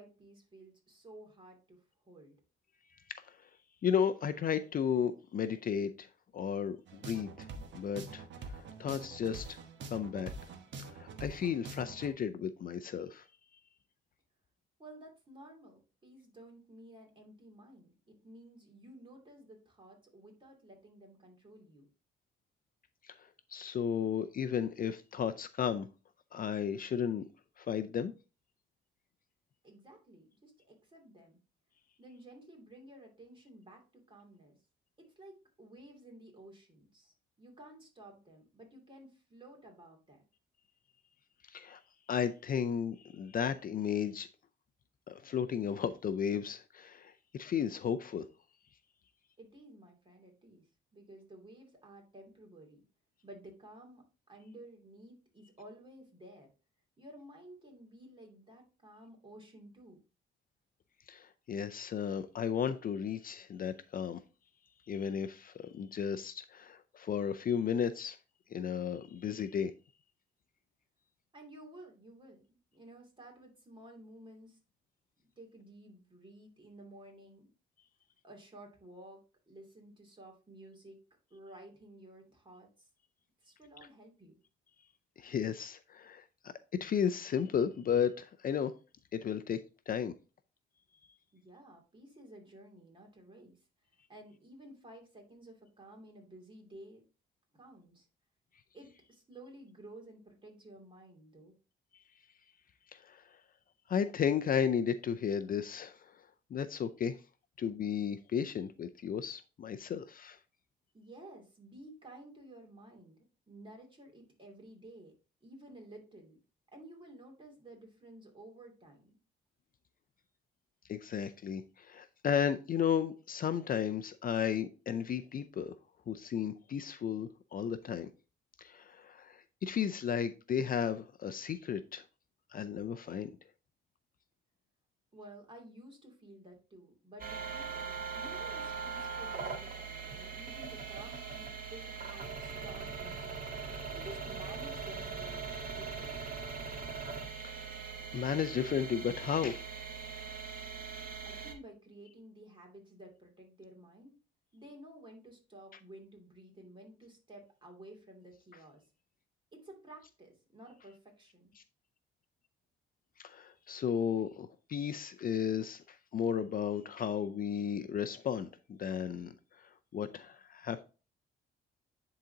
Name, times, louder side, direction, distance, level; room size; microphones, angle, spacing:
voice 1, 0.0-2.4 14.8-21.9 29.6-31.4 32.0-34.6 35.0-40.2 49.4-50.6 50.9-52.8 53.2-56.5 57.0-60.0 71.3-74.6 75.4-77.5 78.2-79.2 79.5-81.0 81.3-82.9 83.4-84.4 91.3-93.6 94.1-97.0 97.5-98.1 98.7-101.5 110.9-115.1 115.4-116.4 116.7-119.2 135.1-146.4 151.2-154.1 154.5-158.8 159.5-161.5, right 1 dB, 25° right, 2.6 m, -54 dB
voice 2, 3.8-7.5 7.7-9.6 9.9-10.3 10.9-13.3 23.0-25.9 26.3-27.2 27.6-28.1 41.5-41.8 42.1-44.3 45.1-48.3 61.1-64.2 64.9-68.2 68.5-69.7 85.2-86.5 86.8-88.7 89.1-89.6 89.9-90.1 102.9-103.2 103.9-106.1 106.5-107.2 107.6-110.4 120.9-125.8 126.1-128.1 128.6-132.0 132.5-133.3 147.4-147.6 148.1-149.6 163.2-170.8, left 8 dB, 45° left, 0.5 m, -34 dB
sound 1, 6.9-12.1, right 3 dB, 65° right, 1.1 m, -45 dB
sound 2, 137.2-151.5, right 5 dB, 45° right, 1.4 m, -41 dB
10.0 x 3.9 x 2.8 m
cardioid pair, 90°, 20 cm